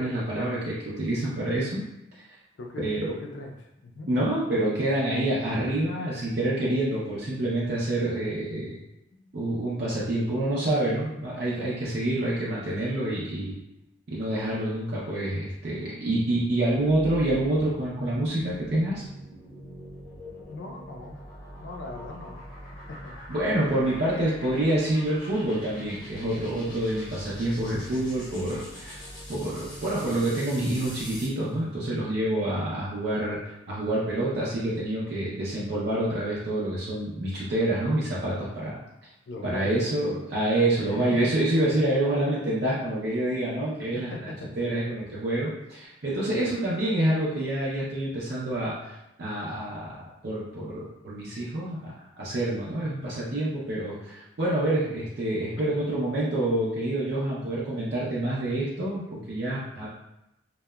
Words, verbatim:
es la palabra que que utilizan para eso, Creo que creo que pero trench. Ujú. no, pero quedan ahí arriba sin querer queriendo por simplemente hacer, eh, u un pasatiempo. Uno no sabe, ¿no? Hay hay que seguirlo, hay que mantenerlo y y y no dejarlo nunca, pues, este, ¿y y y algún otro y algún otro con con la música que tengas? No, no, no, la verdad no. Bueno, por mi parte podría decir yo el fútbol también, que es otro otro de mis pasatiempos, el fútbol, por por, bueno, por lo que tengo mis hijos chiquititos, ¿no? Entonces los llevo a a jugar a jugar pelota, así que he tenido que desempolvar otra vez todo lo que son mis chuteras, ¿no? Mis zapatos para Los para guayos. eso, a eso, los guayos. Eso eso iba a decir, a ver, ojalá me entendás con lo que yo diga, ¿no? Que es la las chuteras es con lo que juego. Entonces eso también es algo que ya ya estoy empezando a a a por por por mis hijos a hacerlo, ¿no? Es un pasatiempo, pero bueno, a ver, este, espero en otro momento, querido Johan, poder comentarte más de esto, porque ya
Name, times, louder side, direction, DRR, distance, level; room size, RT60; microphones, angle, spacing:
voice 1, 0.0-1.8 2.3-2.4 2.8-3.1 4.1-8.7 9.3-13.6 14.1-19.0 23.3-29.0 29.3-38.8 39.4-44.3 44.6-50.0 50.2-59.9, right 1 dB, 55° right, -7 dB, 0.5 m, -27 dB
voice 2, 2.6-4.1 9.1-9.2 20.5-21.2 21.6-22.4 22.9-23.1 39.3-39.9 40.7-41.2 43.8-44.5 46.3-46.5 53.8-53.9, left 2 dB, 70° left, 1 dB, 0.4 m, -40 dB
sound 1, 16.7-31.4, equal, 25° left, 0.8 m, -43 dB
2.8 x 2.0 x 2.2 m, 0.89 s
head